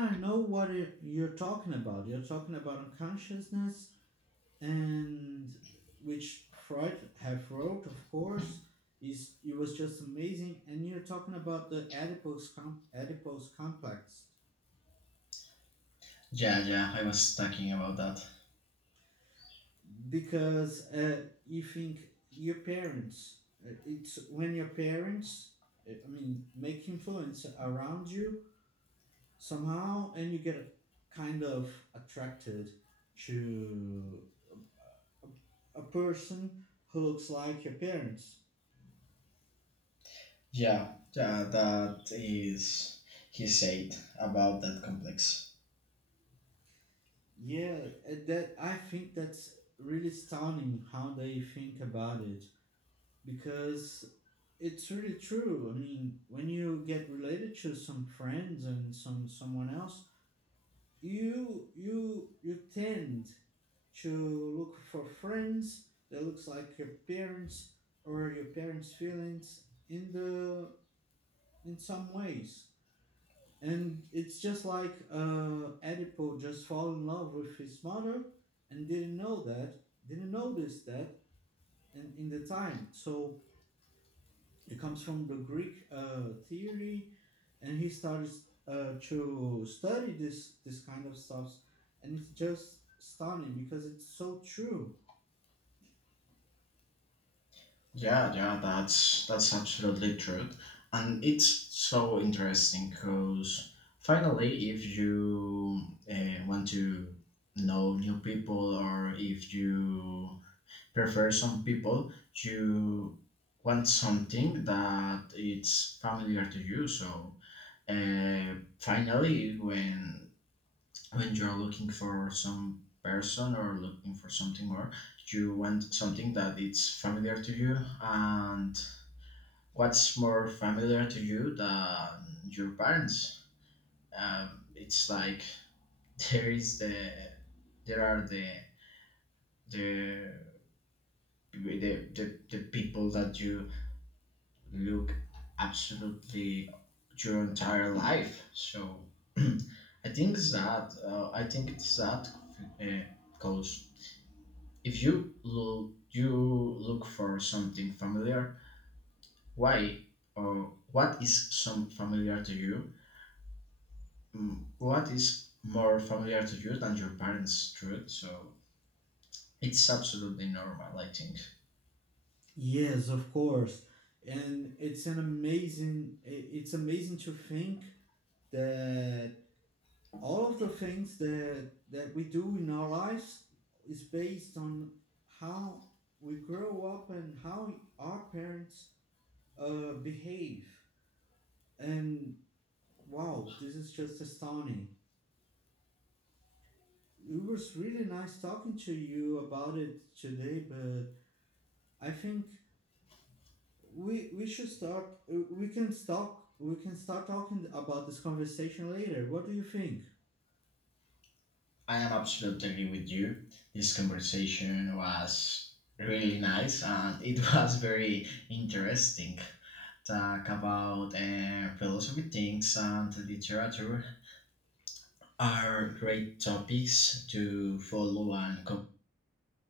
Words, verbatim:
I know what it, you're talking about. You're talking about unconsciousness, and which Freud have wrote, of course, is it was just amazing. And you're talking about the Oedipus com- Oedipus complex. Yeah, yeah, I was talking about that. Because uh, you think your parents, uh, it's when your parents, uh, I mean, make influence around you somehow, and you get kind of attracted to a person who looks like your parents. Yeah, yeah, that is he said about that complex. Yeah, uh, that I think that's really stunning how they think about it, because it's really true. I mean, when you get related to some friends and some someone else, you you you tend to look for friends that looks like your parents or your parents' feelings in the in some ways. And it's just like uh, Oedipo just fall in love with his mother and didn't know that, didn't notice that in, in the time. So it comes from the Greek uh, theory, and he starts uh, to study this this kind of stuff, and it's just stunning because it's so true. Yeah, yeah, that's that's absolutely true, and it's so interesting because finally, if you uh, want to know new people or if you prefer some people, you want something that it's familiar to you. So uh, finally, when when you're looking for some person or looking for something more, you want something that it's familiar to you, and what's more familiar to you than your parents? Um, it's like there is the there are the the the, the, the people that you look absolutely your entire life. So I think it's that uh, I think it's that because if you look you look for something familiar, why or what is some familiar to you? Mm, what is more familiar to you than your parents' truth? So it's absolutely normal, I think. Yes, of course, and it's an amazing. i- It's amazing to think that all of the things that that we do in our lives is based on how we grow up and how our parents uh, behave. And wow, this is just astounding. It was really nice talking to you about it today, but I think we we should start. We can start. We can start talking about this conversation later. What do you think? I am absolutely agree with you. This conversation was really nice and it was very interesting. Talk about uh, philosophy things and literature are great topics to follow and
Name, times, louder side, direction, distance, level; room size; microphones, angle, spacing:
voice 1, 0.0-3.8 4.6-5.6 6.0-8.6 9.0-14.2 19.8-23.3 23.6-25.5 25.9-28.5 29.4-30.7 31.1-32.7 33.2-35.0 35.2-35.3 35.7-36.6 36.9-38.3 47.4-52.5 53.2-54.1 54.6-60.0 61.0-63.4 63.9-65.8 66.1-67.6 68.0-69.6 69.9-70.8 71.6-72.6 73.6-78.4 78.7-79.8 80.0-81.2 81.9-83.4 84.7-87.0 87.6-88.4 88.7-91.6 92.0-94.9 172.6-177.9 178.5-179.4 180.2-183.4 183.8-185.0 185.3-185.8 186.2-188.8 189.6-190.8 191.8-192.4 193.1-194.9 197.2-201.2 202.0-202.6 203.8-210.1, right 1 dB, 30° right, 0.9 m, -39 dB
voice 2, 16.0-18.4 19.4-19.6 40.0-40.3 40.5-45.5 97.5-97.6 97.9-103.7 104.0-107.2 107.6-110.4 110.7-113.1 113.6-120.3 121.1-129.0 129.7-133.4 134.1-135.6 136.2-137.3 137.9-139.0 139.7-140.5 141.5-143.8 144.7-145.2 145.6-146.7 147.2-149.0 149.4-153.1 153.4-154.2 154.8-158.8 159.6-160.0 160.4-163.3 164.3-168.5 169.6-171.5 180.1-180.2 193.5-193.6 211.9-215.7 216.0-224.4 224.9-225.0 225.4-228.8, left 2 dB, 30° left, 1.3 m, -33 dB
5.8 x 3.3 x 4.9 m
head